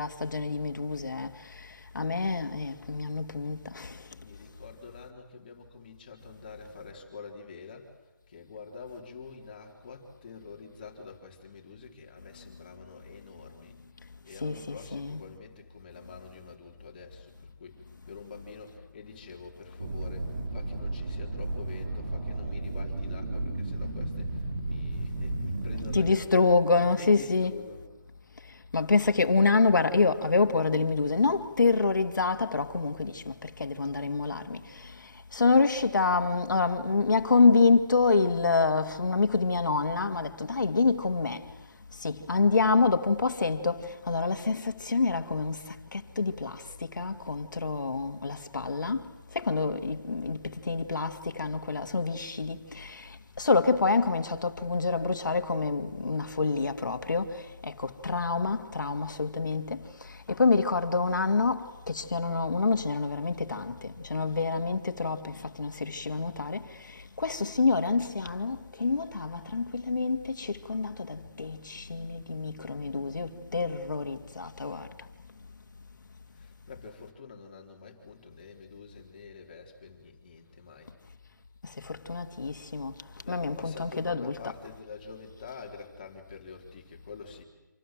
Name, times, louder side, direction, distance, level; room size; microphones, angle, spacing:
voice 1, 0.0-4.0 14.4-15.2 25.9-27.6 28.7-41.4 41.9-74.9 81.6-82.9 83.3-84.4, left 4 dB, 65° left, 2.7 m, -27 dB
voice 2, 4.1-8.0 8.3-13.8 14.2-26.4 26.8-27.9 76.3-80.9 83.2-87.4, left 5 dB, 25° left, 4.0 m, -47 dB
sound 1, 19.8-26.1, right 2 dB, 40° right, 4.7 m, -33 dB
27.5 x 27.0 x 7.7 m
hypercardioid pair, 170°, 11 cm